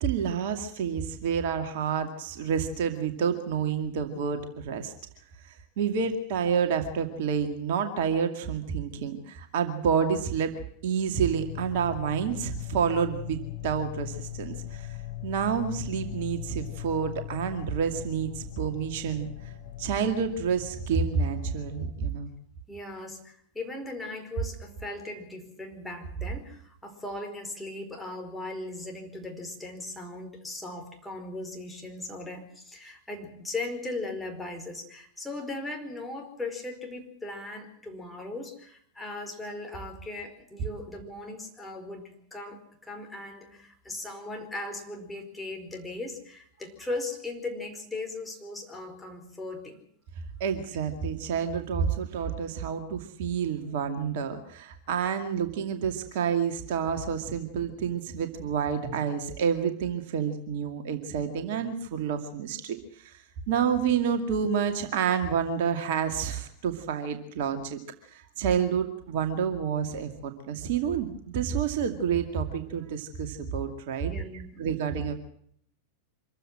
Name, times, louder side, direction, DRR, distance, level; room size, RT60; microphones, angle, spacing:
voice 1, 0.0-4.9 5.4-10.5 10.8-14.9 15.2-19.3 19.8-22.3 50.4-63.1 63.5-67.8 68.1-74.1 74.6-75.1, right 7 dB, 50° right, 6 dB, 2.3 m, -29 dB
sound 1, 11.2-21.9, left 13 dB, 50° left, 4.1 m, -40 dB
voice 2, 22.7-49.8 74.0-74.7, left 2 dB, 10° left, 2 dB, 4.7 m, -38 dB
25.0 x 15.0 x 7.7 m, 0.66 s
figure-of-eight pair, 90°, 0 cm